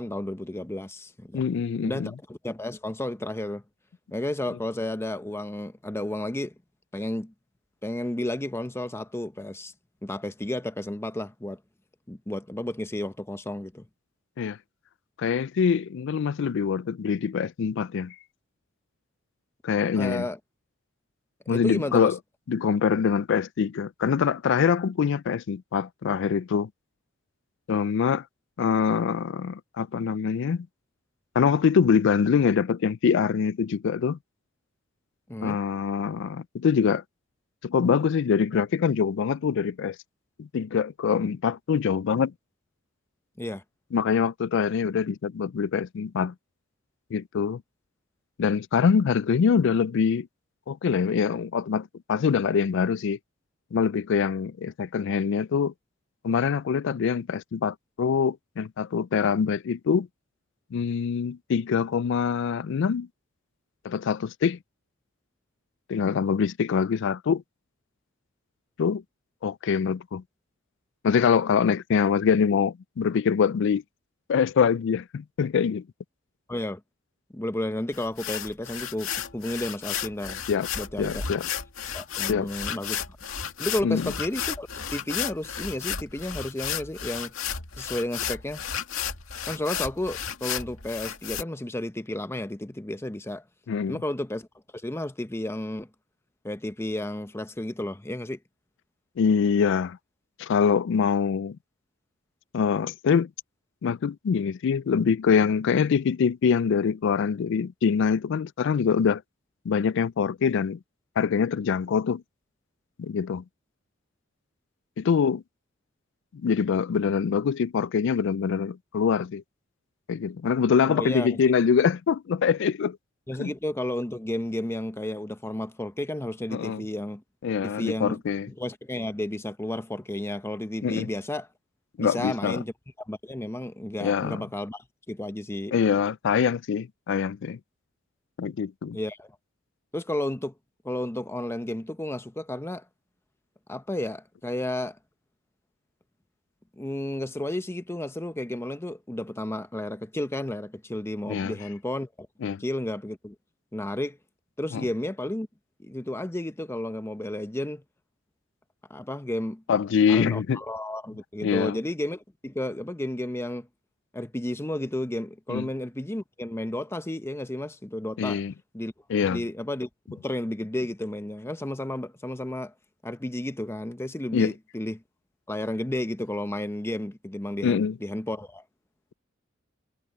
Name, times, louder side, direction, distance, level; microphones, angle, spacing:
voice 1, 0.0-1.4 1.8-3.6 4.1-6.5 6.9-7.3 7.8-9.7 10.0-11.6 12.1-13.9 20.0-20.4 21.5-22.1 35.3-35.6 43.4-43.6 76.5-76.8 77.3-80.4 80.8-81.2 81.9-83.0 83.6-87.3 87.8-88.6 89.5-93.4 93.9-94.5 94.8-95.9 96.4-98.4 120.9-121.4 123.3-127.2 127.6-128.2 128.6-131.5 132.0-132.7 133.0-135.7 138.9-139.4 139.9-140.5 140.8-142.8 143.7-145.0 146.8-152.3 152.6-153.4 153.7-154.2 154.6-155.5 155.8-157.8 158.9-159.6 160.1-163.7 164.1-168.4 168.7-168.9 169.3-172.7 173.0-175.0 175.5-178.6, left 1 dB, 10° left, 0.8 m, -32 dB
voice 2, 1.3-2.1 14.4-14.6 15.2-18.1 19.6-20.3 21.5-22.2 22.5-26.7 27.7-28.2 28.6-30.7 31.4-34.2 35.4-37.0 37.6-40.0 40.4-42.3 43.9-46.3 47.1-47.6 48.4-50.3 50.7-53.2 53.7-55.7 56.2-60.1 60.7-63.1 63.8-64.6 65.9-67.4 68.8-69.0 69.4-70.2 71.0-73.8 74.3-75.8 80.5-80.7 81.0-81.5 82.3-82.5 83.8-84.1 93.7-94.0 99.2-100.0 100.4-101.6 102.5-103.3 103.8-109.2 109.7-110.8 111.2-112.2 113.0-113.4 115.0-115.4 116.4-119.4 120.1-123.0 123.4-123.5 126.5-126.8 127.4-128.5 130.8-131.1 132.0-132.6 134.0-134.4 135.7-137.6 138.4-139.0 151.3-151.6 152.4-152.6 154.7-154.9 159.7-160.6 161.4-161.8 165.5-165.7 168.2-168.5 169.1-169.4 174.3-174.5 177.6-178.0, left 6 dB, 60° left, 0.3 m, -24 dB
sound 1, 77.9-91.4, left 8 dB, 90° left, 2.1 m, -33 dB
head